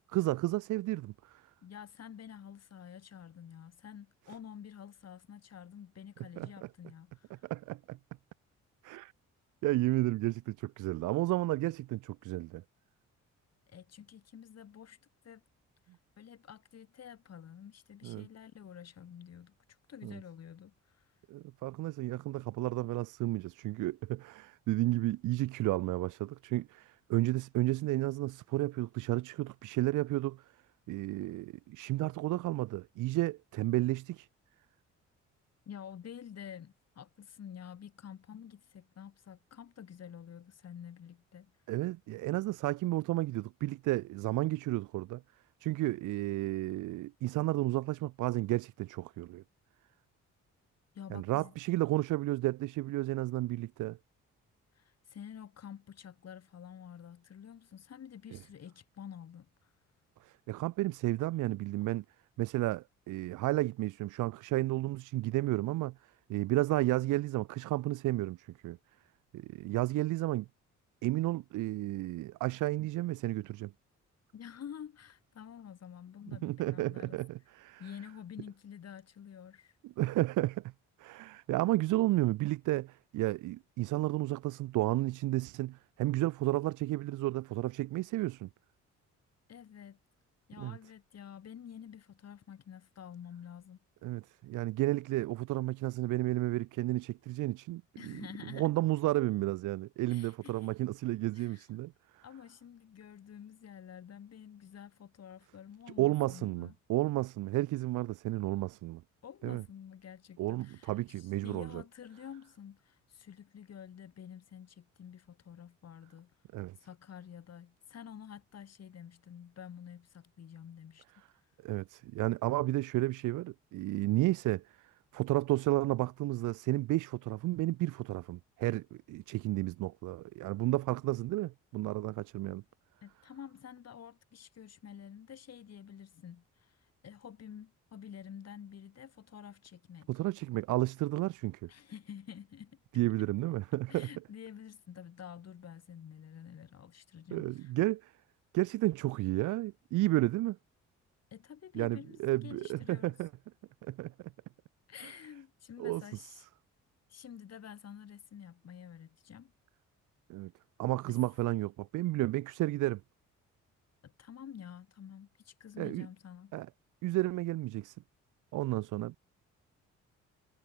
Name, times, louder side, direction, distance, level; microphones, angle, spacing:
voice 1, 0.1-1.4 6.4-6.5 7.3-8.0 8.8-9.1 9.6-12.6 18.0-18.3 20.0-20.2 21.3-30.4 30.9-34.3 41.7-45.2 45.6-49.4 51.1-54.0 60.2-62.0 62.4-65.9 66.3-68.8 69.3-70.5 71.0-73.7 76.4-77.8 79.8-80.7 81.0-88.5 90.6-90.8 94.0-101.9 106.0-109.0 109.4-109.6 110.4-111.8 116.5-116.7 121.6-124.6 125.1-132.6 140.1-141.7 142.9-144.1 147.3-148.1 148.5-150.6 151.7-153.3 153.9-154.1 155.8-156.3 160.3-160.5 160.8-163.0 165.8-166.1 166.5-166.7 167.0-168.0 168.5-169.2, right 17 dB, 85° right, 0.7 m, -32 dB
voice 2, 1.6-7.4 13.7-15.0 15.2-15.4 16.2-21.1 35.7-41.5 50.9-51.5 54.7-59.7 74.3-77.2 77.8-79.7 89.5-90.0 90.5-93.8 97.9-98.7 100.1-100.7 101.3-101.7 102.2-106.7 109.2-116.3 116.8-121.0 133.0-140.1 141.7-142.8 143.9-147.7 151.3-153.2 154.9-156.4 157.1-159.5 161.1-161.2 164.0-166.5, left 8 dB, 55° left, 4.7 m, -49 dB
cardioid pair, 90°, 30 cm